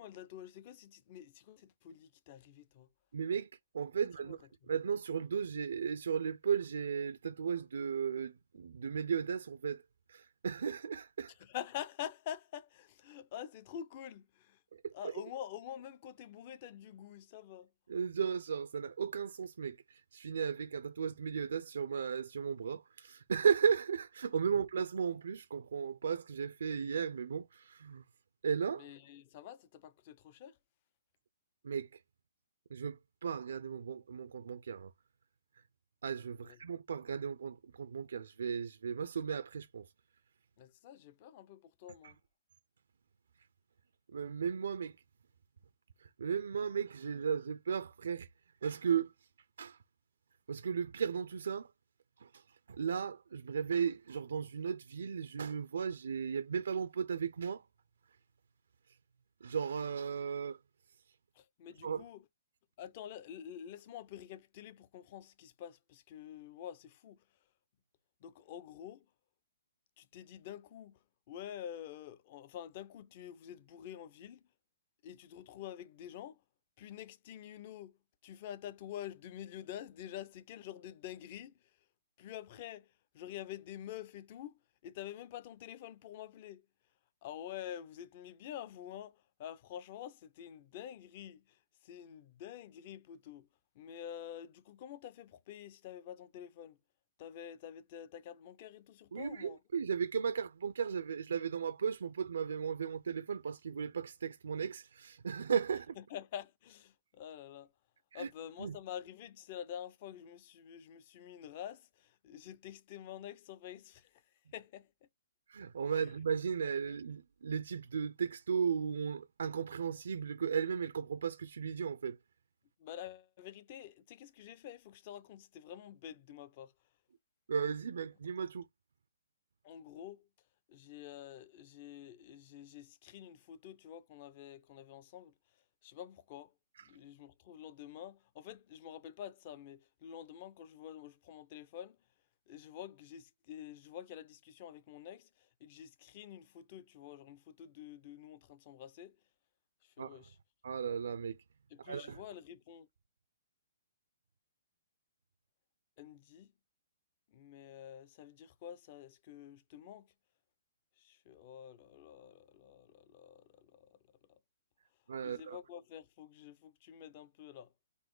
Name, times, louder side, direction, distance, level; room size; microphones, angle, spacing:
voice 1, 0.0-2.9 4.2-4.4 4.6-4.7 11.4-14.6 14.9-17.7 28.8-30.6 36.4-36.6 40.6-42.2 61.4-62.2 62.8-67.2 68.2-69.1 70.0-71.0 71.3-74.4 75.0-76.4 76.8-78.0 78.2-81.6 82.2-86.7 87.2-93.5 93.8-96.8 97.2-99.6 106.0-107.7 108.1-114.2 114.5-115.1 115.9-116.1 122.8-126.7 129.6-130.3 130.7-135.3 135.8-136.5 136.8-142.0 142.5-149.2 149.8-150.4 151.7-152.9 156.0-156.5 157.3-160.1 161.0-163.9 165.2-167.7, left 10 dB, 35° left, 0.5 m, -48 dB
voice 2, 3.1-3.5 3.7-4.4 4.7-9.8 10.1-11.3 14.8-15.1 17.9-28.0 28.4-28.9 31.6-31.9 32.7-34.9 36.0-39.9 42.0-42.1 44.1-44.9 46.0-48.3 48.6-49.1 49.6-49.8 50.5-51.7 52.2-57.6 59.4-60.6 61.8-62.0 99.1-105.9 108.1-108.3 108.6-108.8 115.5-122.2 127.5-128.7 150.0-150.2 150.6-151.4 151.8-152.2 165.1-165.6, right 7 dB, 80° right, 0.4 m, -35 dB
3.9 x 2.6 x 3.7 m
hypercardioid pair, 160°, 0 cm